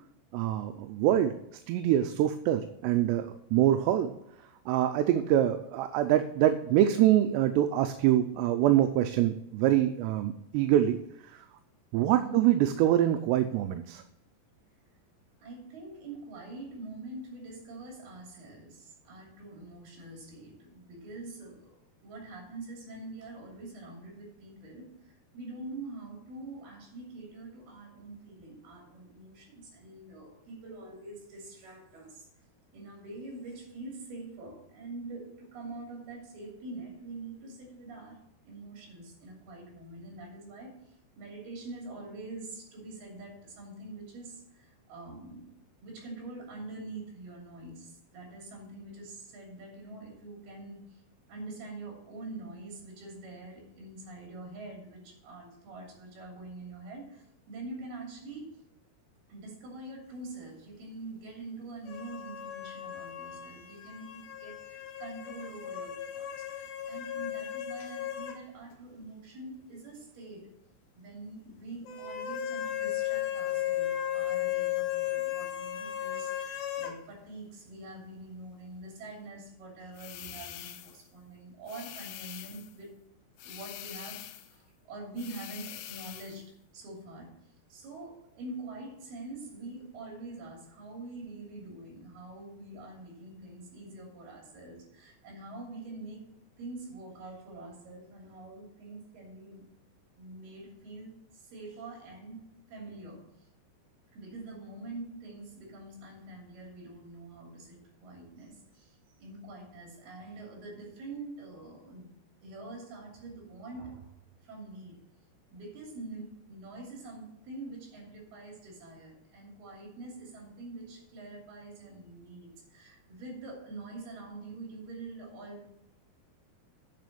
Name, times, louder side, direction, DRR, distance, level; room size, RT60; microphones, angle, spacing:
voice 1, 0.3-1.3 1.7-4.1 4.7-11.0 11.9-14.0, right 12 dB, 85° right, 8 dB, 2.7 m, -25 dB
voice 2, 12.1-12.4 15.4-21.7 22.0-32.3 32.7-45.5 45.8-51.0 51.3-58.5 59.3-70.5 71.0-82.9 83.4-87.3 87.7-96.2 96.6-99.6 100.2-102.4 102.7-103.2 104.1-112.1 112.4-114.1 114.4-115.0 115.5-125.6, right 2 dB, 65° right, 0 dB, 4.7 m, -45 dB
sound 1, 61.9-68.4 68.7-68.8 71.9-77.0, left 12 dB, 70° left, 2.5 m, -35 dB
sound 2, 79.9-81.1 81.7-82.8 83.4-84.6 85.2-86.4, left 13 dB, 90° left, 2.9 m, -45 dB
9.3 x 5.6 x 7.6 m, 0.80 s
omnidirectional pair, 4.9 m